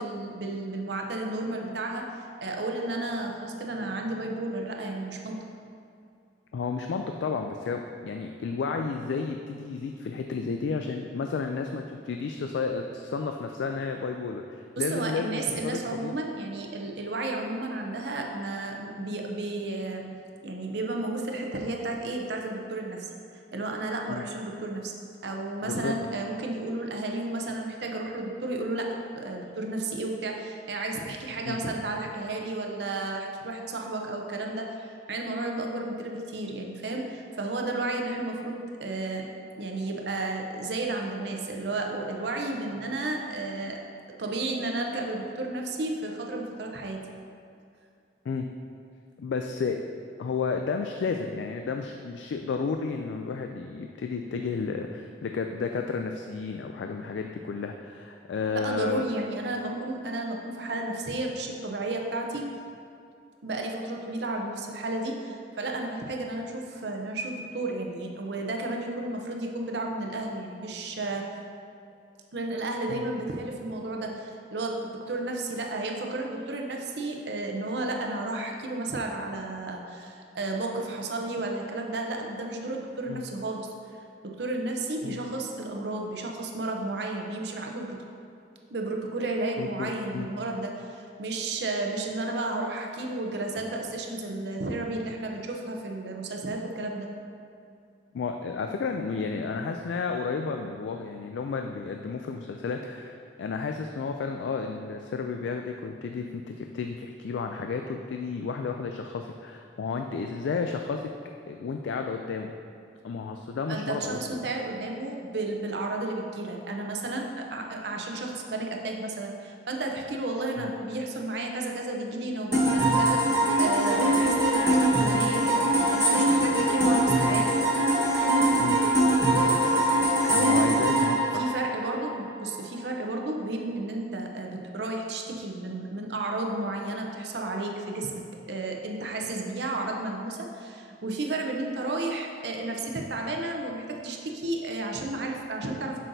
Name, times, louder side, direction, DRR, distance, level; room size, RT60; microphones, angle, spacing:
voice 1, 0.0-2.0 2.4-5.4 14.8-20.1 20.4-23.1 23.5-24.9 25.2-39.2 39.6-43.8 44.2-47.0 58.5-62.5 63.4-71.3 72.3-83.7 84.2-88.0 88.7-97.1 113.7-127.9 128.2-128.6 129.2-129.4 130.2-130.6 131.3-146.1, right 2 dB, 70° right, 1 dB, 0.7 m, -32 dB
voice 2, 6.5-16.1 24.1-24.3 25.6-25.9 31.4-31.6 48.3-48.5 49.2-49.8 50.2-59.1 72.9-73.0 83.1-83.2 85.0-85.2 89.6-90.3 98.1-111.1 111.5-112.5 113.0-114.2 120.6-120.7 128.6-128.8 130.3-131.5, left 5 dB, 85° left, 4 dB, 0.3 m, -32 dB
sound 1, 122.5-132.2, right 1 dB, 15° right, 1.6 m, -23 dB
7.6 x 6.2 x 2.7 m, 2.4 s
head